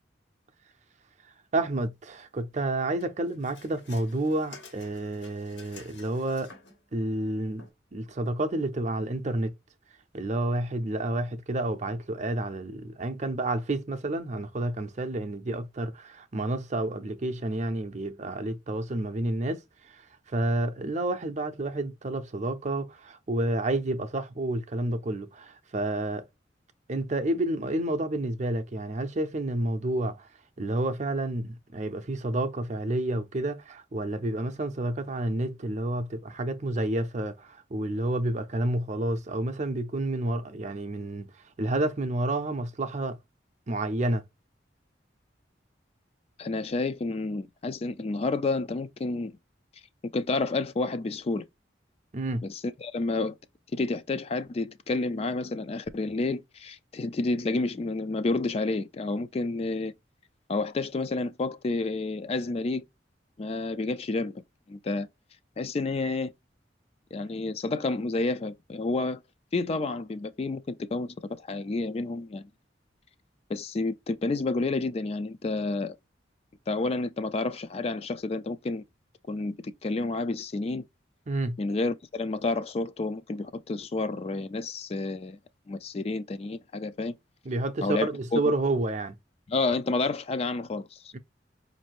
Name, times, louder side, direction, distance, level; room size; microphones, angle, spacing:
voice 1, 1.5-6.5 6.9-7.7 7.9-9.5 10.1-26.3 26.9-30.3 30.6-41.3 41.6-43.2 43.7-44.2 52.1-52.4 81.3-81.6 87.4-89.2 91.1-91.2, right 1 dB, 40° right, 0.6 m, -30 dB
sound 1, 3.0-6.9 7.6-7.7, left 4 dB, 90° left, 1.4 m, -51 dB
voice 2, 46.4-49.4 50.1-51.4 52.4-53.4 53.7-59.9 60.5-62.8 63.4-64.4 64.7-65.1 65.6-66.3 67.1-69.2 69.5-72.5 73.5-76.0 76.7-78.8 79.3-80.8 81.6-85.4 85.7-87.2 87.8-88.5 89.5-91.1, left 3 dB, 35° left, 0.4 m, -30 dB
5.2 x 2.6 x 2.9 m
head